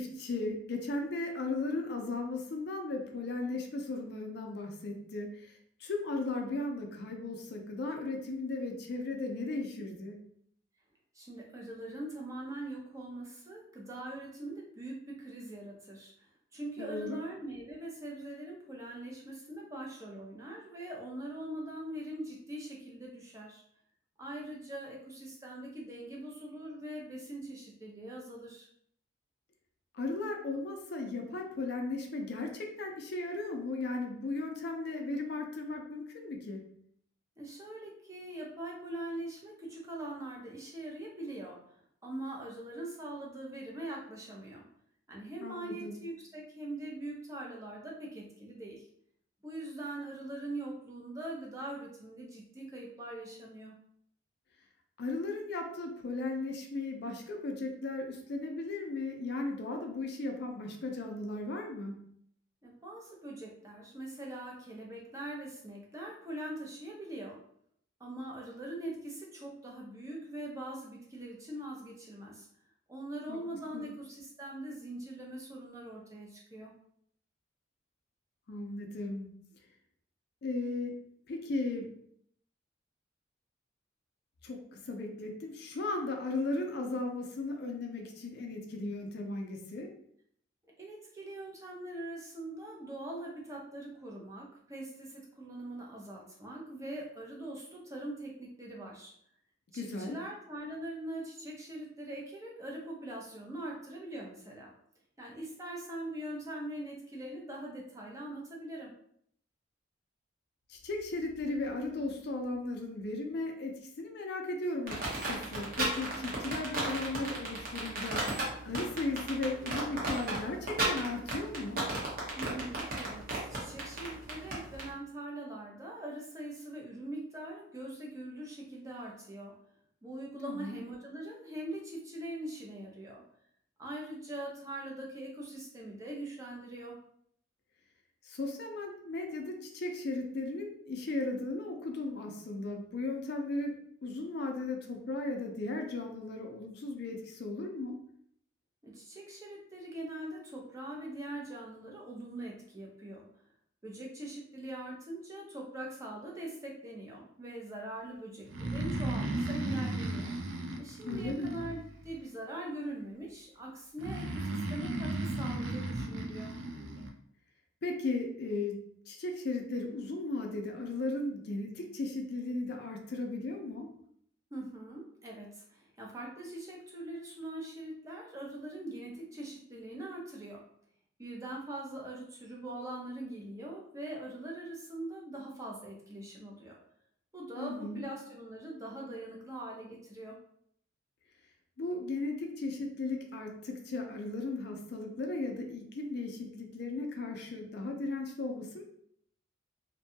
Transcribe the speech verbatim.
Çiftçi geçen de arıların azalmasından ve polenleşme sorunlarından bahsetti. Tüm arılar bir anda kaybolsa gıda üretiminde ve çevrede ne değişirdi? Şimdi arıların tamamen yok olması gıda üretiminde büyük bir kriz yaratır. Çünkü Doğru. arılar meyve ve sebzelerin polenleşmesinde başrol oynar ve onlar olmadan verim ciddi şekilde düşer. Ayrıca ekosistemdeki denge bozulur ve besin çeşitliliği azalır. Arılar olmazsa yapay polenleşme gerçekten işe yarıyor mu? Yani bu yöntemle verim arttırmak mümkün mü ki? E şöyle ki yapay polenleşme küçük alanlarda işe yarayabiliyor ama arıların sağladığı verime yaklaşamıyor. Yani hem maliyeti Anladım. yüksek hem de büyük tarlalarda pek etkili değil. Bu yüzden arıların yokluğunda gıda üretiminde ciddi kayıplar yaşanıyor. Arıların yaptığı polenleşmeyi başka böcekler üstlenebilir mi? Yani doğada bu işi yapan başka canlılar var mı? E bazı böcekler, mesela kelebekler ve sinekler polen taşıyabiliyor. Ama arıların etkisi çok daha büyük ve bazı bitkiler için vazgeçilmez. Onlar olmadan Haklısın. ekosistemde zincirleme sorunlar ortaya çıkıyor. Anladım. Eee, peki çok kısa beklettim. Şu anda arıların azalmasını önlemek için en etkili yöntem hangisi? En etkili yöntemler arasında doğal habitatları korumak, pestisit kullanımını azaltmak ve arı dostu tarım teknikleri var. Güzel. Çiftçiler tarlalarına çiçek şeritleri ekerek arı popülasyonunu arttırabiliyor mesela. Yani istersen bu yöntemlerin etkilerini daha detaylı anlatabilirim. Çiçek şeritleri ve arı dostu alanların verime etkisini merak ediyorum açıkçası. Peki çiftçiler bu alanları oluşturunca arı sayısı ve ürün miktarı gerçekten artıyor mu? Hı hı, evet. Çiçek şeritleri eklenen tarlalarda arı sayısı ve ürün miktarı gözle görülür şekilde artıyor. Bu uygulama hem Tamam. arıların hem de çiftçilerin işine yarıyor. Ayrıca tarladaki ekosistemi de güçlendiriyor. Sosyal medyada çiçek şeritlerinin işe yaradığını okudum aslında. Bu yöntemlerin uzun vadede toprağa ya da diğer canlılara olumsuz bir etkisi olur mu? E, Çiçek şeritleri genelde toprağa ve diğer canlılara olumlu etki yapıyor. Böcek çeşitliliği artınca toprak sağlığı destekleniyor ve zararlı böceklerin çoğalması engelleniyor. E, Öyle Şimdiye mi? kadar ciddi bir zarar görülmemiş, aksine ekosisteme katkı sağladığı düşünülüyor. Peki, eee, çiçek şeritleri uzun vadede arıların genetik çeşitliliğini de artırabiliyor mu? Hı hı, evet. Ya farklı çiçek türleri sunan şeritler arıların genetik çeşitliliğini artırıyor. Birden fazla arı türü bu alanlara geliyor ve arılar arasında daha fazla etkileşim oluyor. Bu da Tamam. popülasyonları daha dayanıklı hale getiriyor. Bu genetik çeşitlilik arttıkça arıların hastalıklara ya da iklim değişikliklerine karşı daha dirençli olması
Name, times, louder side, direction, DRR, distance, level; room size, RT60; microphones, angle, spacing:
voice 1, 0.0-10.2 16.8-17.2 29.9-36.6 45.4-46.0 55.0-62.0 73.3-73.4 73.7-73.9 78.5-79.3 80.4-81.0 81.3-81.9 84.4-89.9 99.7-100.2 110.7-121.8 130.5-130.8 138.2-143.7 144.0-148.0 161.0-161.5 167.8-173.9 187.6-188.1 191.8-198.8, left 2 dB, 55° left, 3 dB, 0.4 m, -36 dB
voice 2, 11.1-16.1 16.5-23.6 24.2-28.7 37.4-44.7 45.1-48.9 49.4-53.7 62.6-67.4 68.0-72.5 72.9-76.7 90.8-99.1 99.7-104.7 105.2-108.9 122.3-129.6 130.0-133.2 133.8-137.0 148.8-153.2 153.8-160.3 160.8-161.8 162.0-166.5 174.5-180.6 181.2-186.7 187.3-190.4, right 1 dB, 15° right, -2 dB, 0.5 m, -42 dB
sound 1, 114.9-124.8, right 2 dB, 50° right, 0.8 m, -34 dB
Breathing, 158.5-162.2 164.0-167.1, right 2 dB, 75° right, 0.4 m, -35 dB
2.6 x 2.2 x 2.7 m, 0.67 s
head